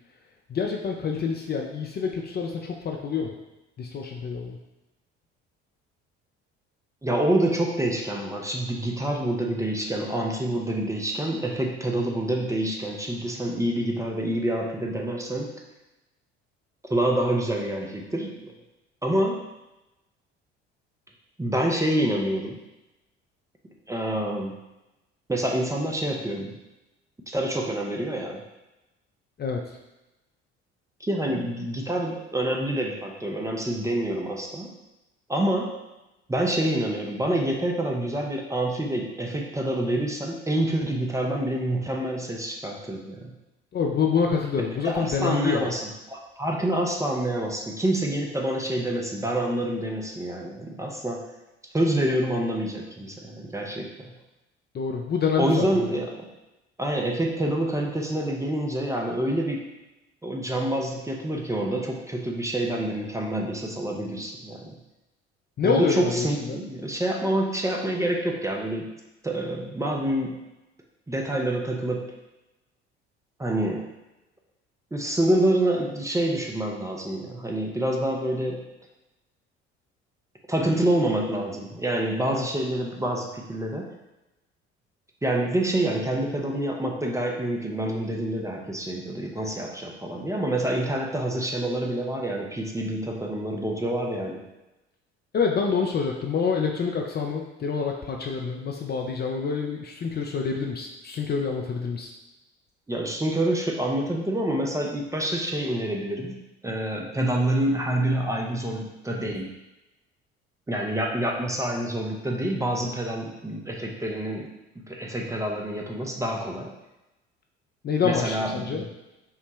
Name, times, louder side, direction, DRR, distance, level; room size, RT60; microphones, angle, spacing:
voice 1, 0.5-3.3 3.8-4.6 29.4-29.8 43.7-45.7 54.7-55.9 65.6-66.6 82.3-82.5 95.3-102.1 117.8-118.8, left 5 dB, 30° left, 1 dB, 0.5 m, -27 dB
voice 2, 7.0-15.5 16.8-18.5 19.0-19.4 21.4-22.6 23.9-24.5 25.3-26.6 27.3-28.4 31.0-34.7 35.3-35.7 36.3-43.3 44.8-45.8 46.1-51.2 51.7-54.1 55.4-56.3 56.8-59.6 60.2-64.7 65.6-68.9 69.2-70.3 71.1-72.1 73.4-73.9 74.9-78.6 80.5-83.9 85.2-94.4 102.9-106.4 106.6-109.5 110.7-114.5 114.9-116.7 118.0-118.8, right 1 dB, 10° right, 0 dB, 0.6 m, -27 dB
5.5 x 2.2 x 3.0 m, 0.99 s
figure-of-eight pair, 55°, 33 cm